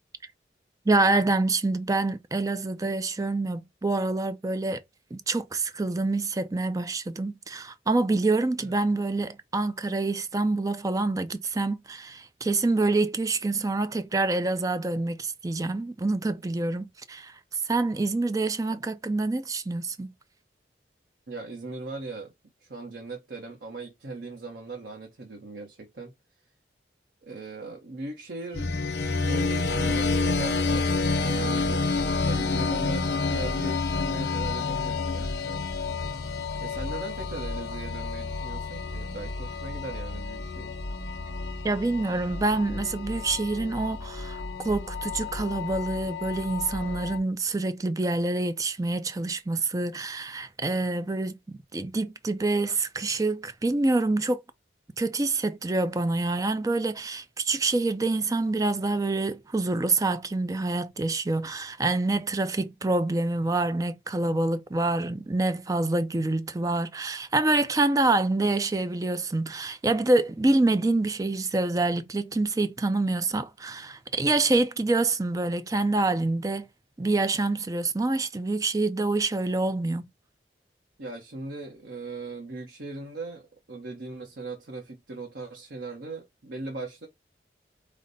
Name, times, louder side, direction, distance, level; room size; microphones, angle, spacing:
voice 1, 0.9-4.8 5.1-20.1 41.6-54.4 55.0-76.7 77.0-80.1, right 2 dB, 20° right, 0.4 m, -26 dB
voice 2, 21.3-22.3 22.6-26.1 27.2-28.7 29.3-35.7 36.6-40.8 81.0-87.1, right 3 dB, 70° right, 0.9 m, -39 dB
sound 1, 28.5-47.2, left 3 dB, 75° left, 0.8 m, -29 dB
5.1 x 2.1 x 4.0 m
head